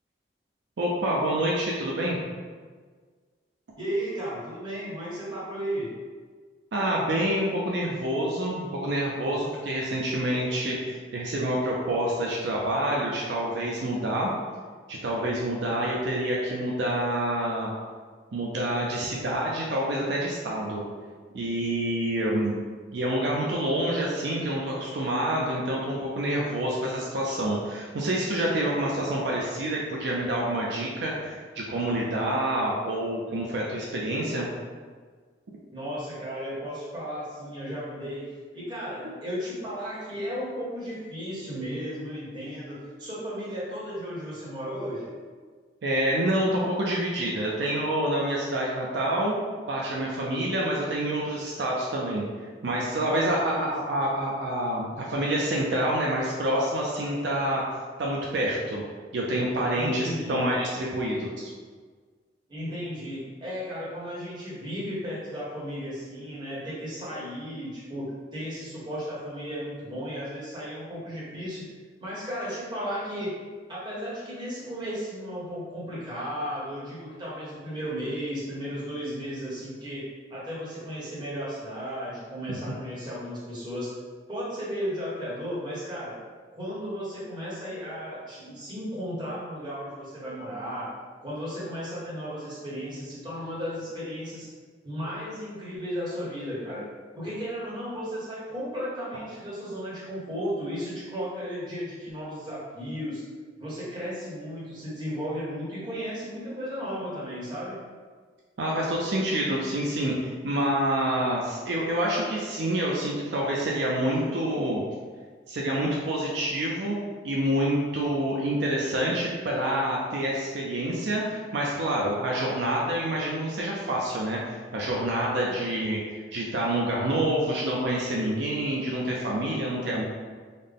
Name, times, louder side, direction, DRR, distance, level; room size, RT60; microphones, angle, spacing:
voice 1, 0.8-2.2 6.7-14.3 14.9-17.7 18.3-20.8 21.3-22.5 22.9-34.5 45.8-49.3 49.7-52.2 52.6-57.6 58.0-58.8 59.1-61.3 82.5-82.6 108.6-114.8 115.5-116.9 117.2-126.0 126.3-130.0, right 1 dB, 65° right, -3 dB, 0.4 m, -27 dB
voice 2, 3.8-5.9 35.7-45.1 53.5-53.7 59.7-60.5 62.5-71.6 72.0-73.4 73.7-83.9 84.3-86.2 86.5-90.9 91.2-94.5 94.8-96.8 97.1-103.2 103.6-107.8, equal, 25° right, -8 dB, 1.0 m, -34 dB
4.0 x 2.1 x 3.4 m, 1.6 s
head